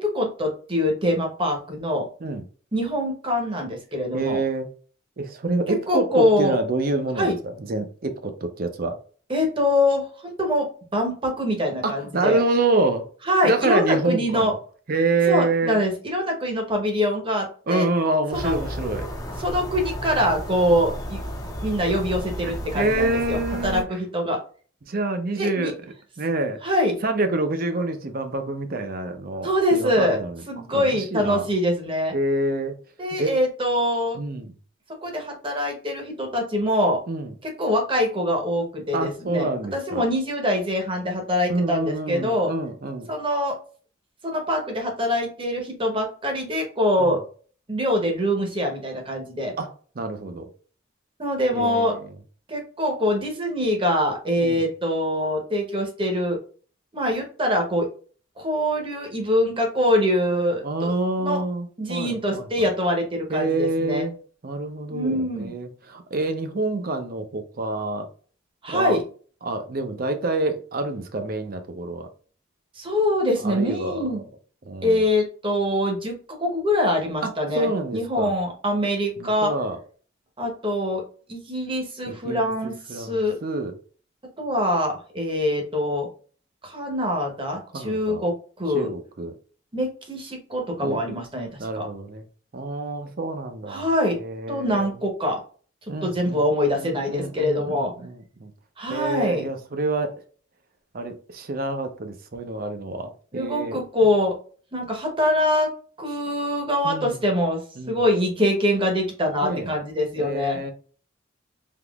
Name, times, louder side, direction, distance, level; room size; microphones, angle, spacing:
voice 1, 0.0-2.1 2.7-4.4 5.9-6.6 7.2-7.4 9.3-10.7 10.9-12.4 13.3-14.5 15.3-17.9 18.4-18.6 19.4-21.2 21.6-24.4 25.4-25.7 26.6-27.0 29.4-30.2 30.5-32.1 33.0-34.2 35.0-37.0 37.4-42.5 43.1-43.6 44.2-47.2 47.7-49.5 51.2-52.0 52.5-56.4 56.9-57.9 58.4-60.9 61.2-61.4 61.8-64.0 64.9-65.5 68.6-69.0 72.8-74.2 74.8-79.5 80.4-81.0 81.3-83.3 84.4-86.1 86.6-88.9 89.7-91.5 91.7-91.9 93.7-94.2 94.5-95.4 96.0-97.9 98.8-99.5 103.3-104.3 104.7-105.7 106.0-107.6 107.9-110.6, left 1 dB, 25° right, 0.9 m, -24 dB
voice 2, 4.1-4.7 5.2-9.0 11.8-13.1 13.4-14.5 14.9-15.8 17.7-19.1 22.7-23.8 24.9-25.7 26.2-26.6 27.0-30.4 30.7-31.5 32.1-32.7 33.2-33.3 34.1-34.5 37.1-37.3 38.9-40.0 41.5-43.1 47.0-47.2 49.6-50.4 51.5-52.1 54.4-54.6 60.6-62.5 63.3-64.2 64.4-68.1 68.7-69.0 69.4-72.1 73.4-74.2 74.6-75.0 77.2-78.3 79.2-79.8 82.1-82.5 82.9-83.7 87.7-88.2 88.7-89.3 90.8-91.0 91.6-92.2 92.5-93.8 94.1-94.9 95.9-96.4 96.7-98.5 98.9-100.1 100.9-103.8 106.8-107.2 107.8-108.0 109.4-109.7 110.2-110.7, right 2 dB, 50° right, 0.6 m, -27 dB
sound 1, 18.3-23.8, equal, 20° left, 0.6 m, -33 dB
3.6 x 2.9 x 2.3 m
head